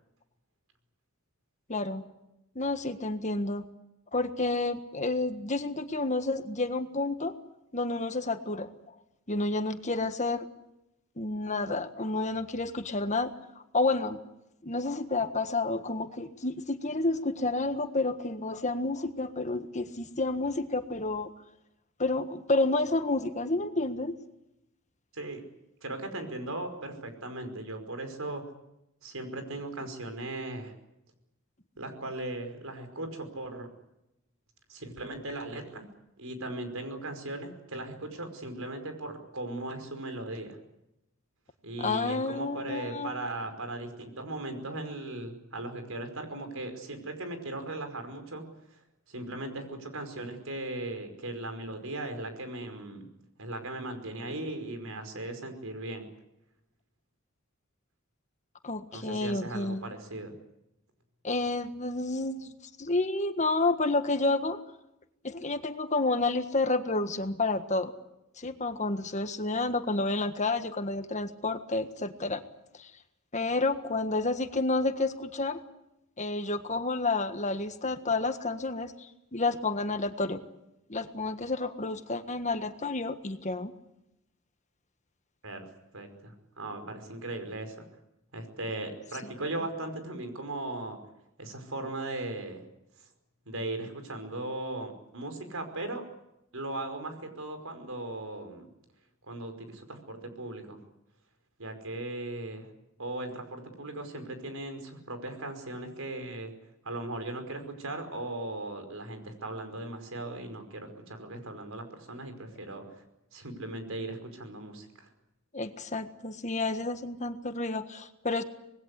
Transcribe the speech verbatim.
Claro. No, sí, te entiendo. Porque eh, yo siento que uno se, llega a un punto donde uno se satura y uno ya no quiere hacer nada, uno ya no quiere escuchar nada. O bueno, no sé si te ha pasado, como que qui- si quieres escuchar algo, pero que no sea música, pero que sí sea música, pero, pero, pero no esa música, ¿sí me entiendes? Sí, creo que te entiendo perfectamente. Yo por eso siempre tengo canciones las cuales las escucho por simplemente las letras y también tengo canciones que las escucho simplemente por cómo es su melodía. Y es como para, Ah, para, para distintos momentos en el- a los que quiero estar, como que siempre que me quiero relajar mucho, simplemente escucho canciones que, que la melodía es la que me, mm, es la que me mantiene ahí y me hace sentir bien. ok, No sé si haces ok. algo parecido. Eh, pues, sí, no, pues lo que yo hago es que yo tengo como una lista de reproducción para todo, ¿sí? Como cuando estoy estudiando, cuando voy en la calle, cuando hay transporte, etcétera. Pero cuando es así que no sé qué escuchar, eh, yo cojo la, la lista de todas las canciones y las pongo en aleatorio. Las pongo en que se reproduzcan en aleatorio y ya. Perfecto. Ah, me parece increíble eso. Este, Sí. practico yo bastante también como esa forma de, de ir escuchando música, pero lo hago más que todo cuando, cuando utilizo transporte público, ya que o el transporte público siempre tienen sus propias canciones que a lo mejor yo no quiero escuchar o la gente está hablando demasiado y no quiero escuchar lo que está hablando las personas y prefiero simplemente ir escuchando música. Exacto, sí, a veces hacen tanto ruido, pero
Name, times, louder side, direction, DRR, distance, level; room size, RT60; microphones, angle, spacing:
voice 1, 1.7-2.0 2.5-3.6 4.1-7.3 7.7-8.7 9.3-10.5 11.2-14.2 14.6-21.3 22.0-24.1 41.8-43.2 58.6-59.9 61.2-64.6 65.2-67.9 68.4-72.4 72.8-72.9 73.3-75.6 76.2-80.4 80.9-83.7 115.5-118.4, left 2 dB, 35° left, 9 dB, 1.6 m, -30 dB
voice 2, 25.8-28.4 29.0-30.7 31.8-33.7 34.7-35.9 36.2-40.6 41.6-48.5 49.1-53.1 53.4-56.1 58.9-60.3 85.4-85.7 85.9-87.9 88.3-91.0 91.4-92.6 93.5-96.0 96.5-98.7 99.3-100.8 101.6-102.7 103.0-106.5 106.8-112.8 113.3-115.1, right 2 dB, 85° right, 7 dB, 5.2 m, -38 dB
26.0 x 20.5 x 8.3 m, 0.87 s
head